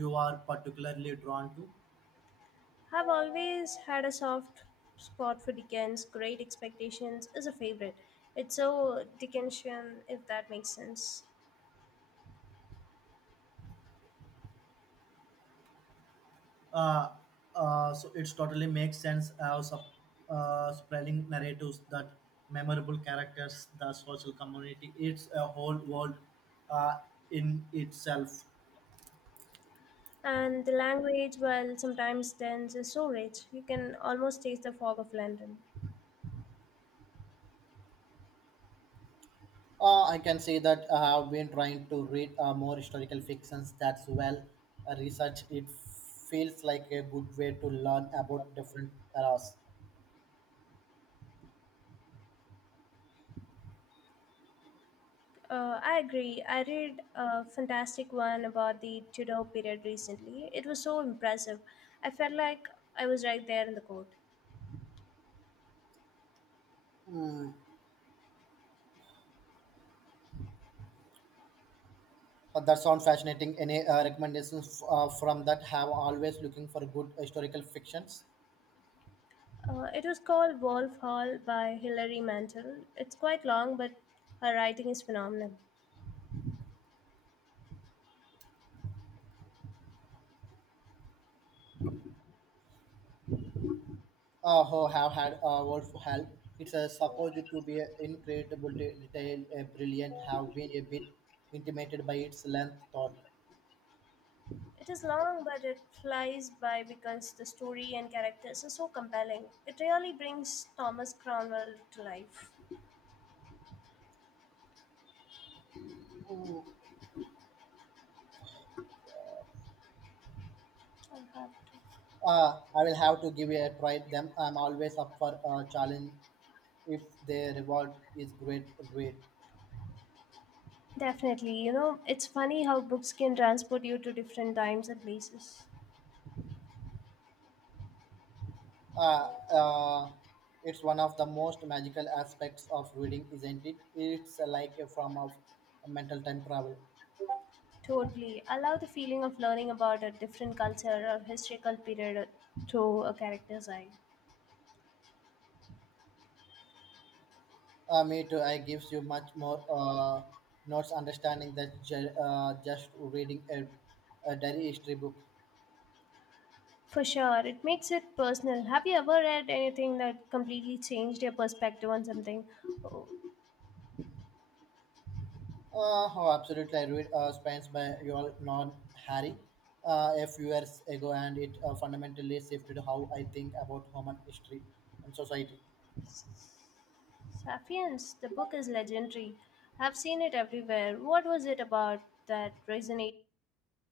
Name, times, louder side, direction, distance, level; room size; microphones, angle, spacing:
voice 1, 0.0-1.7 13.6-13.7 16.7-17.2 17.5-19.8 20.3-22.1 22.5-26.1 26.7-27.0 27.3-28.4 36.3-36.4 39.8-44.4 44.8-45.7 46.3-49.5 64.7-64.8 67.1-67.5 70.3-70.5 72.5-78.2 86.1-86.5 91.8-91.9 93.3-93.7 94.4-96.3 96.6-101.0 101.5-103.1 104.5-104.6 116.3-116.6 118.4-118.5 119.1-119.4 122.2-126.1 126.9-129.1 129.7-129.9 136.4-136.9 137.8-137.9 138.9-140.1 140.6-145.3 145.8-146.8 147.2-147.5 152.6-152.7 157.9-160.2 160.7-163.7 164.2-165.1 175.1-175.5 175.7-179.4 179.8-184.6 185.0-185.5 188.4-188.5, right 8 dB, 45° right, 0.9 m, -34 dB
voice 2, 2.9-4.4 5.0-7.9 8.4-9.1 9.3-11.2 30.2-35.6 55.5-61.6 62.0-62.6 63.0-64.0 79.7-83.9 84.4-85.6 91.8-92.0 93.6-93.8 97.1-97.4 100.1-100.5 101.0-101.1 104.9-105.7 106.0-112.5 115.3-116.5 117.1-117.3 118.8-118.9 121.1-121.5 130.9-135.6 139.2-139.6 147.9-152.3 152.7-153.9 156.5-156.6 166.9-173.2 187.5-189.3 189.8-192.0 192.3-193.1, left 8 dB, 35° left, 0.7 m, -34 dB
23.0 x 10.5 x 3.5 m
cardioid pair, 170°, 0 cm